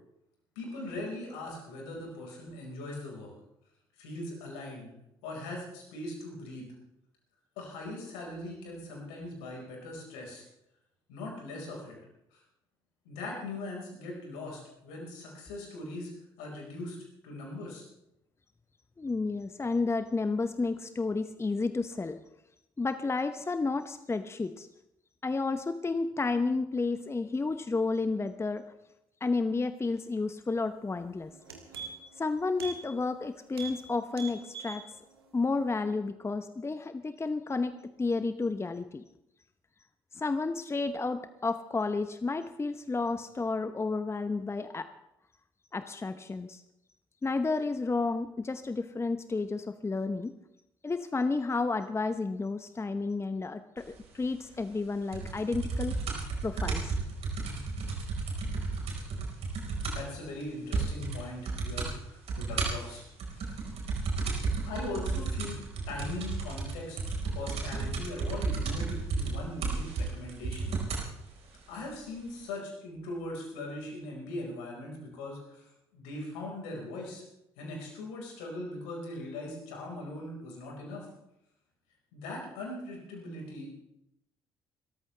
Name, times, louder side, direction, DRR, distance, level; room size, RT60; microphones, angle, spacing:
voice 1, 0.5-3.3 4.0-4.9 5.2-6.7 7.6-10.4 11.1-12.0 13.0-16.1 16.4-17.0 17.2-17.8 59.9-63.0 63.3-63.7 64.7-67.0 67.3-70.8 71.7-77.2 77.6-81.1 82.1-83.8, left 2 dB, 70° left, -1 dB, 4.8 m, -40 dB
voice 2, 19.0-22.2 22.8-24.7 25.2-28.7 29.2-31.3 32.2-34.9 35.3-39.0 40.1-44.9 45.7-46.6 47.2-50.3 50.8-55.9 56.4-57.0, left 3 dB, 20° left, 11 dB, 0.9 m, -31 dB
sound 1, 30.9-31.0 31.3-32.2 32.6-32.8 33.1-33.2 33.5-33.8 34.1-34.8 35.2-35.3, right 7 dB, 85° right, 1.8 m, -42 dB
Laptop typing, 55.1-60.2 60.4-60.5 60.7-61.2 61.5-61.9 62.3-71.1 71.9-72.0, right 4 dB, 55° right, 4.6 m, -33 dB
26.0 x 14.0 x 3.3 m, 0.85 s
figure-of-eight pair, 50°, 13 cm